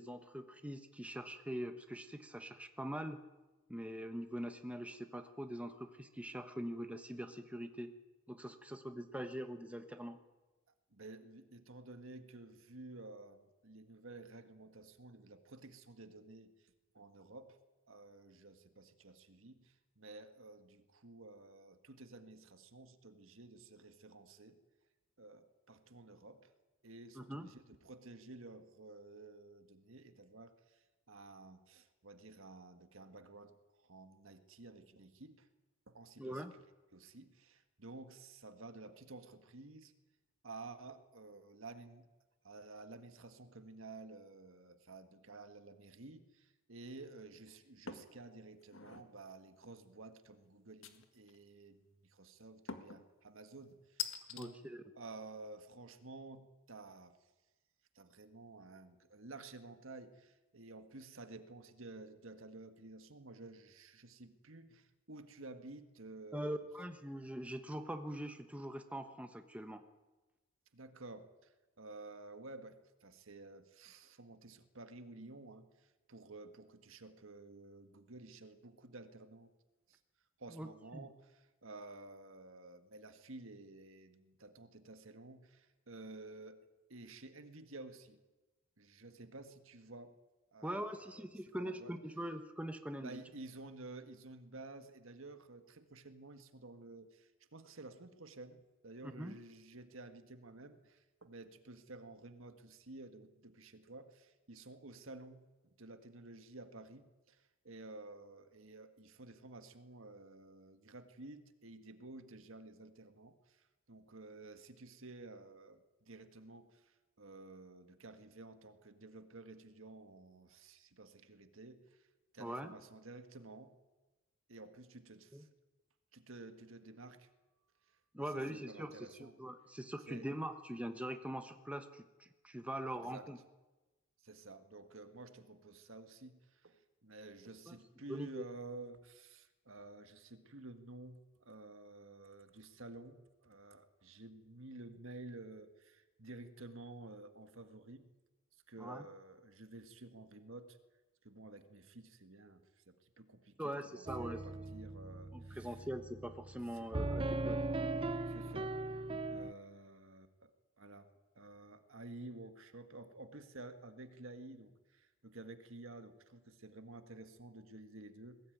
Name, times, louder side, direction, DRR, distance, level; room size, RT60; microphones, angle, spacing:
voice 1, 0.0-3.2 3.7-7.9 8.3-10.2 27.2-27.5 36.2-36.5 54.4-54.8 66.3-69.8 80.5-81.0 90.6-93.2 99.0-99.3 122.4-122.7 125.3-125.4 128.1-133.4 137.7-137.8 138.1-138.4 148.8-149.0 153.6-154.4 155.3-157.6, equal, 5° right, 7 dB, 1.2 m, -43 dB
voice 2, 10.9-17.6 17.9-24.6 25.2-26.5 26.8-35.5 35.9-36.6 36.9-39.9 40.4-42.1 42.4-54.6 54.9-57.2 57.9-66.7 70.7-79.5 79.9-80.0 80.4-88.2 88.8-90.2 90.5-91.3 91.6-91.9 93.0-122.1 122.3-123.8 124.5-125.5 126.1-127.3 127.9-129.3 130.1-130.3 132.9-133.3 134.2-148.1 148.7-150.8 151.2-155.8 156.7-156.9 158.3-168.4, right 2 dB, 65° right, 9 dB, 1.7 m, -53 dB
sound 1, 47.9-48.2 48.6-49.1 50.8-51.4 52.7-53.0 54.0-54.5, left 7 dB, 65° left, 1.9 m, -43 dB
sound 2, 154.1-159.5, right 2 dB, 25° right, 0.6 m, -39 dB
21.0 x 17.0 x 9.3 m, 1.1 s
head